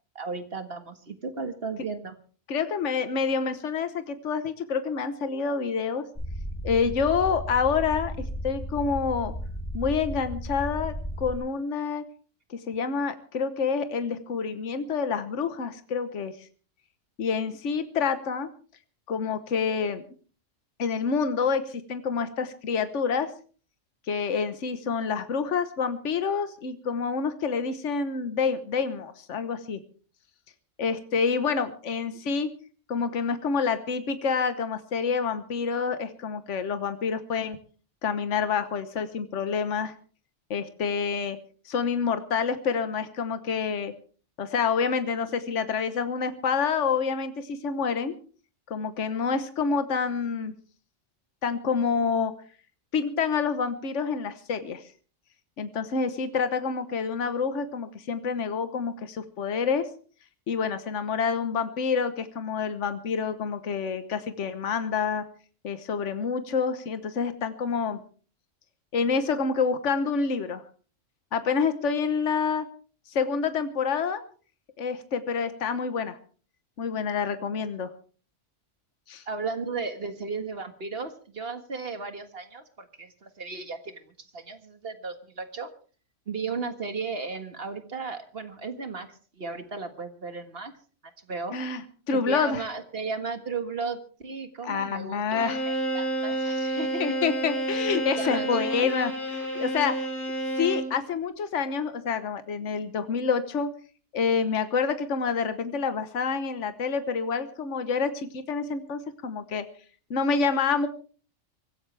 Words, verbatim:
ahorita andamos. ¿Y tú cuál estás viendo? Creo que me, medio me suena esa que tú has dicho, creo que me han salido videos. Eh, yo ahora estoy como muy enganchada con una que se llama, creo que es El descubrimiento de las brujas, creo que es. Y en sí trata como que en el mundo existen como estas criaturas que en sí son las brujas, vampiros y como unos que le dicen de deimos, algo así. Este, y bueno, en sí como que no es como la típica como serie de vampiros, es como que los vampiros pueden caminar bajo el sol sin problemas, este, son inmortales, pero no es como que, o sea, obviamente no sé, si le atraviesas una espada, obviamente sí se mueren, como que no es como tan, tan como pintan a los vampiros en las series. Entonces sí trata como que de una bruja como que siempre negó como que sus poderes y bueno, se enamora de un vampiro que es como el vampiro como que casi que manda eh, sobre muchos y entonces están como en eso como que buscando un libro. Apenas estoy en la segunda temporada, este, pero está muy buena, muy buena, la recomiendo. Hablando de, de series de vampiros, yo hace varios años, porque esta serie ya tiene muchos años, es del dos mil ocho, vi una serie en, ahorita, bueno, es de Max, y ahorita la puedes ver en Max, H B O. True Blood. Se llama, se llama True Blood, sí, ¿cómo me gusta? Esa es buena. O sea, sí, hace muchos años, o sea, como en el dos mil ocho... Eh, me acuerdo que como de repente la pasaban en la tele, pero igual como yo era chiquita en ese entonces, como que no me llamaba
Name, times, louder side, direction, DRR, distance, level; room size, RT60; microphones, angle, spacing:
voice 1, 0.2-2.2 79.3-85.7 86.3-89.1 89.4-90.7 91.0-91.6 92.1-97.0 98.2-98.9, right 4 dB, 50° right, 8 dB, 1.8 m, -35 dB
voice 2, 2.5-6.0 6.6-8.1 8.4-9.3 9.7-12.0 12.5-16.3 17.2-18.5 19.1-20.0 20.8-23.3 24.1-29.8 30.8-32.5 32.9-37.6 38.0-39.9 40.5-41.4 41.6-43.9 44.4-48.1 48.7-50.5 51.4-52.3 52.9-54.8 55.6-59.9 60.5-65.2 65.6-68.0 68.9-70.6 71.3-72.6 73.1-74.2 74.8-76.2 76.8-77.9 79.1-79.2 91.5-91.8 92.1-92.6 94.6-95.6 97.0-99.1 99.5-100.1 100.6-103.7 104.1-109.6 110.1-110.9, left 5 dB, 70° left, 10 dB, 1.4 m, -27 dB
sound 1, 6.2-11.4, equal, 10° left, 6.8 m, -34 dB
Bowed string instrument, 95.3-101.0, right 1 dB, 40° left, 4.1 m, -30 dB
24.5 x 15.5 x 3.3 m, 0.40 s
omnidirectional pair, 1.3 m